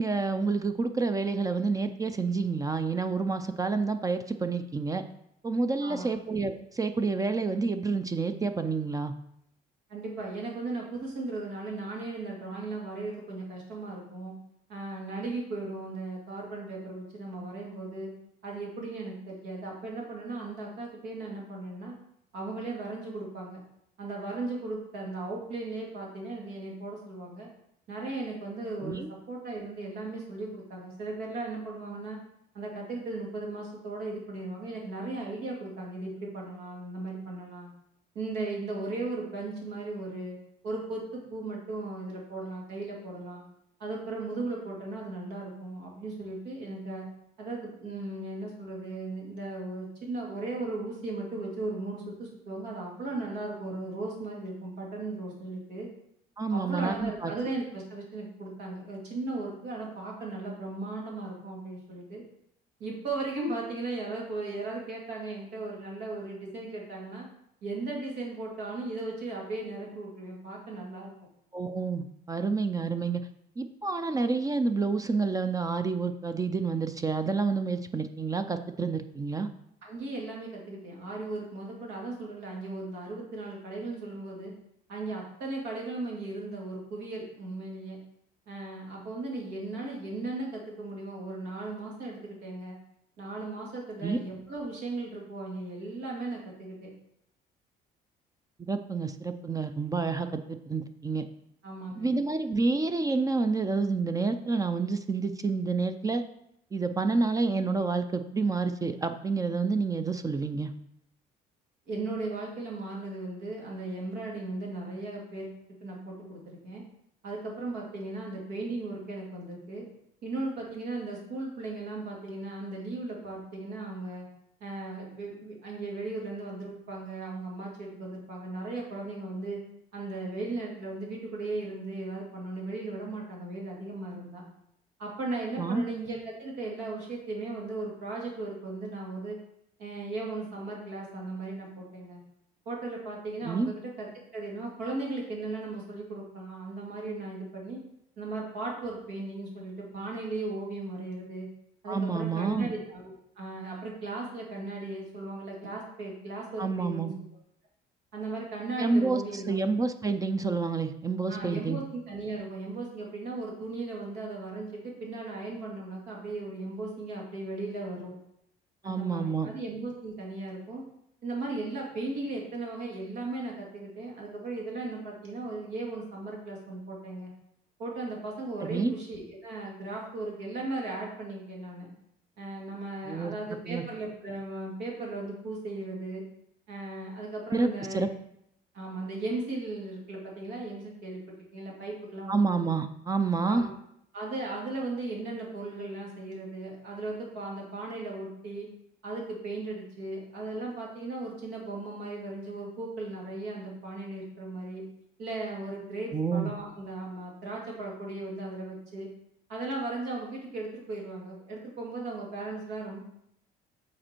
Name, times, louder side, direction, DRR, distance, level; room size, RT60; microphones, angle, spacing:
voice 1, 0.0-5.0 5.4-9.1 28.8-29.1 56.4-57.3 71.5-73.2 73.6-79.5 94.0-94.2 98.7-101.2 101.9-106.2 106.7-110.7 135.6-135.8 143.4-143.7 151.9-152.7 156.6-157.1 158.8-161.8 168.8-169.5 178.6-179.0 183.1-183.3 183.6-183.8 187.5-188.1 192.3-193.7 206.1-206.5, right 4 dB, 20° right, 8 dB, 0.4 m, -29 dB
voice 2, 5.8-6.2 9.9-14.3 14.7-18.1 18.4-21.9 22.3-23.6 24.0-27.5 27.9-32.2 32.5-37.7 38.1-40.4 40.6-43.4 43.8-47.1 47.4-55.9 56.5-62.2 62.8-67.3 67.6-71.1 79.8-84.5 84.9-88.0 88.5-92.8 93.2-96.9 101.6-102.1 111.9-115.5 115.8-116.8 117.2-119.9 120.2-124.3 124.6-129.6 129.9-134.4 135.0-139.4 139.8-142.2 142.7-147.8 148.2-151.5 151.8-157.1 158.1-159.7 161.3-168.2 168.8-170.8 171.2-177.3 177.8-181.9 182.4-186.2 186.7-188.1 188.7-191.2 191.5-192.6 193.5-193.7 194.1-198.7 199.0-204.8 205.2-209.1 209.5-213.0, right 2 dB, 85° right, -2 dB, 2.3 m, -37 dB
7.5 x 4.3 x 4.5 m, 0.76 s
cardioid pair, 110°, 17 cm